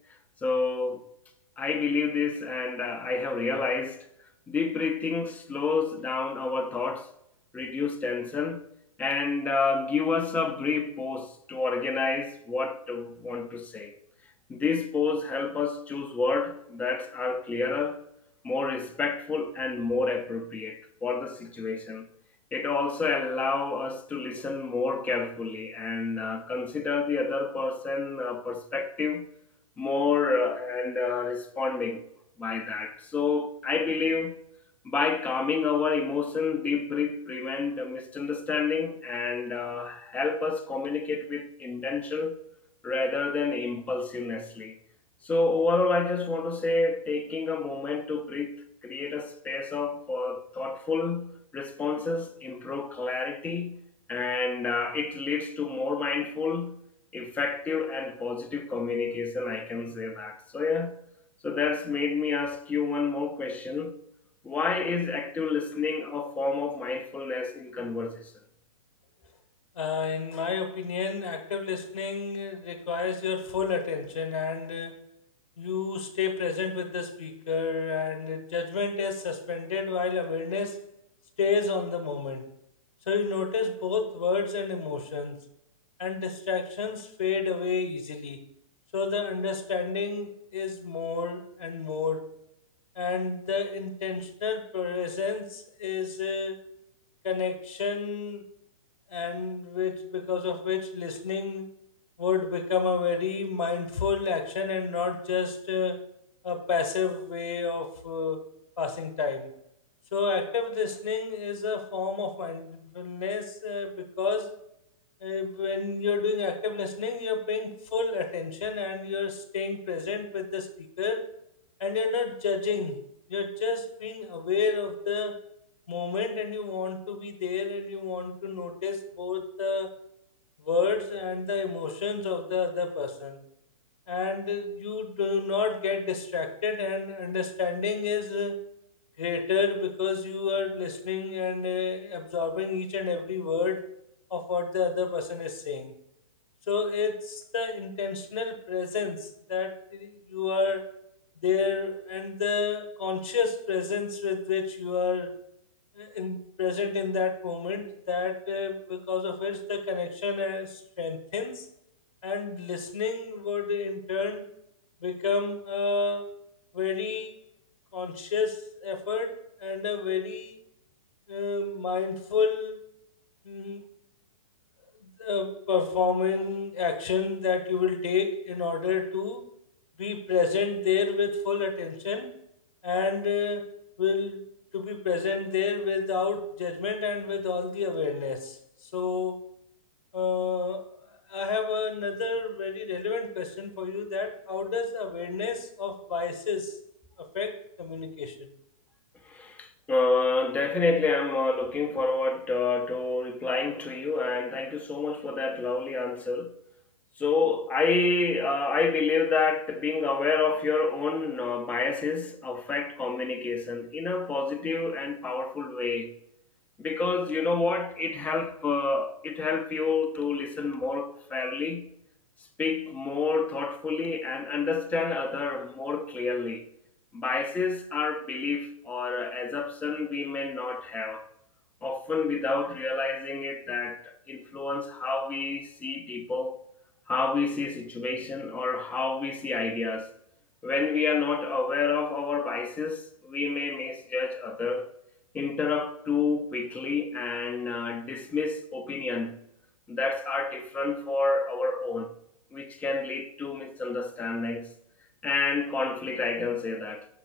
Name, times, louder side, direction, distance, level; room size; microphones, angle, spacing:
voice 1, 0.4-1.0 1.6-4.1 4.5-7.1 7.5-8.6 9.0-13.9 14.5-18.0 18.4-22.1 22.5-29.3 29.8-32.0 32.4-34.4 34.8-42.4 42.8-44.8 45.2-48.5 48.8-53.8 54.1-56.8 57.1-61.0 61.4-64.0 64.4-68.3 199.3-206.5 207.2-216.1 216.8-221.9 222.6-226.7 227.1-231.2 231.8-236.6 237.1-240.1 240.6-244.9 245.3-249.4 249.9-252.1 252.5-254.7 255.2-257.1, left 4 dB, 10° left, 0.4 m, -29 dB
voice 2, 69.8-75.0 75.6-80.8 81.4-82.5 83.1-85.4 86.0-88.4 88.9-92.3 93.0-96.6 97.2-98.4 99.1-101.7 102.2-106.0 106.4-108.4 108.8-109.5 110.1-114.6 115.2-121.3 121.8-123.0 123.3-125.4 125.9-129.9 130.6-133.4 134.1-138.5 139.2-143.8 144.3-145.9 146.7-150.9 151.4-155.3 155.9-161.7 162.2-164.4 165.0-166.3 166.7-167.3 167.9-170.6 171.3-172.8 173.4-173.8 174.9-179.5 180.0-182.3 182.8-183.7 184.0-184.4 184.7-189.5 190.1-190.9 191.3-196.8 197.3-198.5, left 5 dB, 70° left, 0.9 m, -30 dB
6.1 x 4.1 x 4.0 m
figure-of-eight pair, 115°, 19 cm